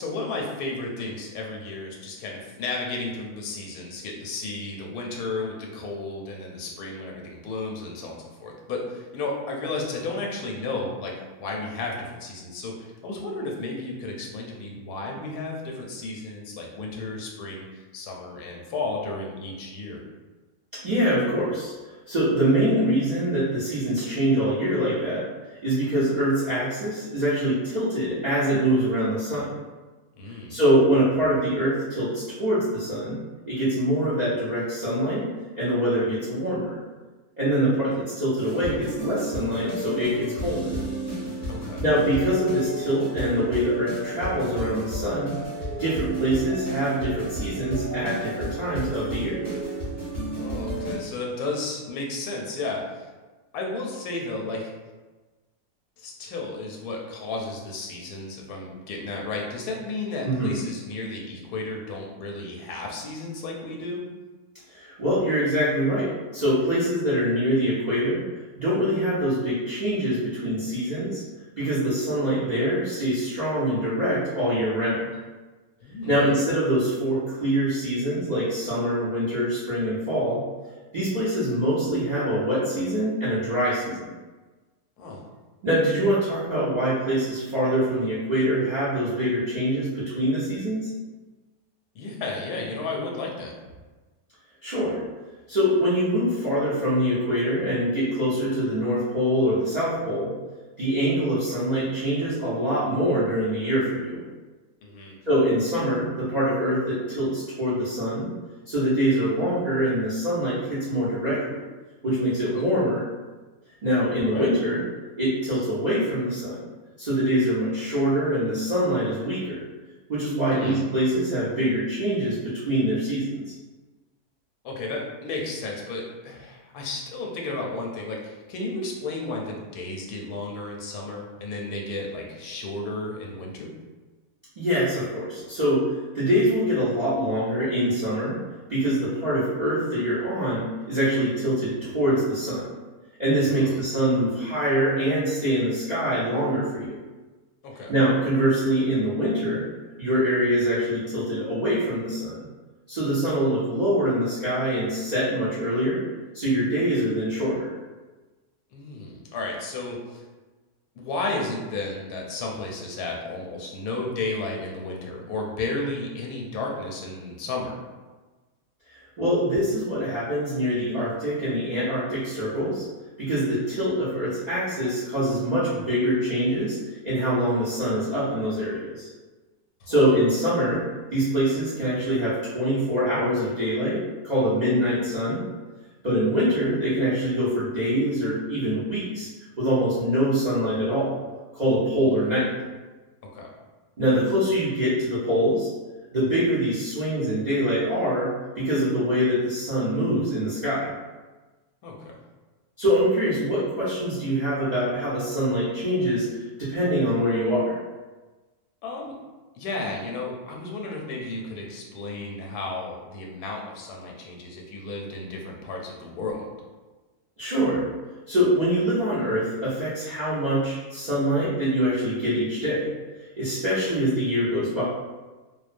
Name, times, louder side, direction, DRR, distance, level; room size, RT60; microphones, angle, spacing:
voice 1, 0.0-20.0 30.2-30.6 41.5-41.8 50.3-53.1 53.5-54.7 56.0-64.0 75.8-76.4 85.0-85.2 91.9-93.5 104.8-105.2 112.5-112.7 114.3-114.5 115.5-115.6 120.5-120.8 124.6-133.7 143.4-143.8 147.6-147.9 158.7-160.3 161.0-167.8 179.8-180.0 192.0-192.4 193.3-193.5 201.8-202.1 208.8-209.1 209.6-216.4, left 3 dB, 85° left, -1 dB, 1.1 m, -33 dB
voice 2, 20.8-21.7 22.1-25.3 25.6-29.5 30.5-33.2 33.5-35.3 35.6-36.8 37.4-40.7 41.8-45.4 45.8-49.4 60.2-60.6 64.7-68.2 68.6-71.2 71.6-75.1 76.1-80.4 80.9-84.1 85.6-90.9 94.6-95.0 95.5-100.3 100.8-104.2 105.3-108.3 108.7-111.6 112.0-113.0 113.8-114.8 115.2-116.6 117.0-119.6 120.1-123.4 134.6-135.8 136.1-138.4 138.7-142.7 143.2-147.0 147.9-149.7 150.0-152.4 152.9-156.0 156.3-157.7 168.9-172.8 173.2-179.1 179.9-180.8 181.1-184.0 184.2-185.4 186.0-189.3 189.6-191.2 191.5-192.5 194.0-195.7 196.1-200.9 202.8-207.8 217.4-217.9 218.3-222.9 223.4-224.8, equal, 70° right, -10 dB, 0.4 m, -24 dB
sound 1, 38.4-50.9, right 2 dB, 15° left, 0.6 m, -32 dB
2.7 x 2.0 x 2.4 m, 1.2 s
omnidirectional pair, 1.6 m